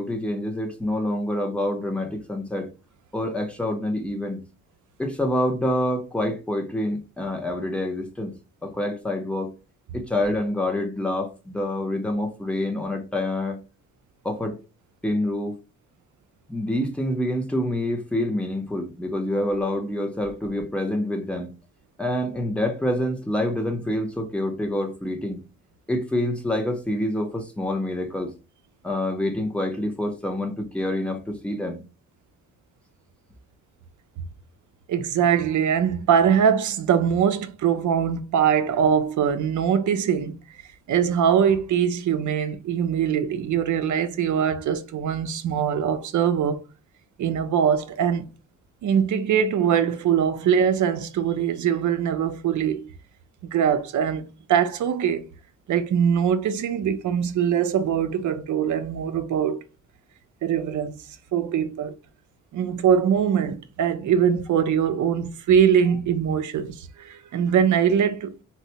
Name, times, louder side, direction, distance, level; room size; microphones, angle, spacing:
voice 1, 0.0-2.7 3.1-4.4 5.0-8.3 8.6-9.5 9.9-13.6 14.2-14.6 15.0-15.6 16.5-21.5 22.0-25.4 25.9-28.3 28.8-31.8, left 1 dB, 5° left, 0.5 m, -27 dB
voice 2, 34.9-40.3 40.9-46.6 47.2-48.2 48.8-52.9 53.4-55.3 55.7-59.6 60.4-61.0 61.3-62.0 62.5-68.4, right 8 dB, 70° right, 0.5 m, -22 dB
4.4 x 2.0 x 2.8 m
wide cardioid pair, 165°, 31 cm